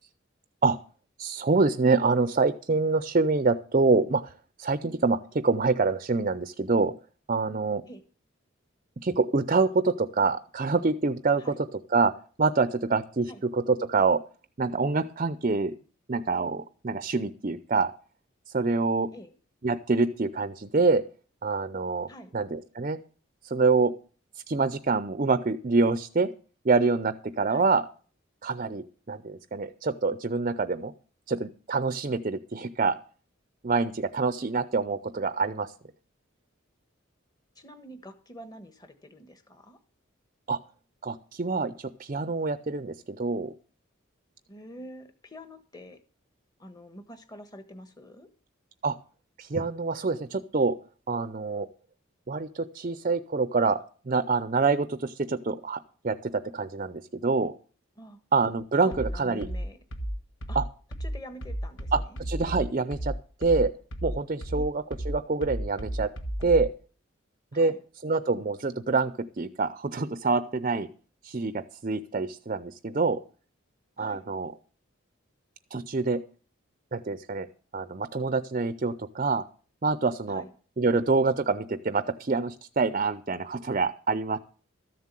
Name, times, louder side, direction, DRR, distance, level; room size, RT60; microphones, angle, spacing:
voice 1, 1.2-4.3 4.6-6.9 7.3-7.8 9.0-12.1 12.4-14.2 14.6-15.7 16.1-17.9 18.5-19.1 19.6-21.0 21.4-23.0 23.4-23.9 24.5-26.3 26.6-27.8 28.4-30.9 31.3-33.0 33.6-35.7 40.5-40.6 41.0-43.5 48.8-49.0 49.4-50.8 51.1-51.7 52.3-53.8 54.1-57.5 58.3-59.5 60.5-60.6 61.9-63.1 63.4-63.7 64.0-66.1 66.4-66.7 67.5-67.7 68.0-70.9 71.2-73.2 74.0-74.5 75.7-76.2 76.9-77.5 77.7-79.5 79.8-80.4 80.8-84.4, right 4 dB, 40° right, 13 dB, 0.6 m, -26 dB
voice 2, 37.6-39.8 44.5-46.0 46.6-48.3 58.0-58.2 58.7-59.8 60.5-60.6 61.0-62.2 64.5-64.6 67.5-67.8 74.0-74.2 80.3-80.5, equal, 20° left, 9 dB, 1.3 m, -46 dB
sound 1, 58.9-66.8, equal, 65° left, 1.5 m, -33 dB
13.5 x 7.5 x 7.4 m, 0.40 s
head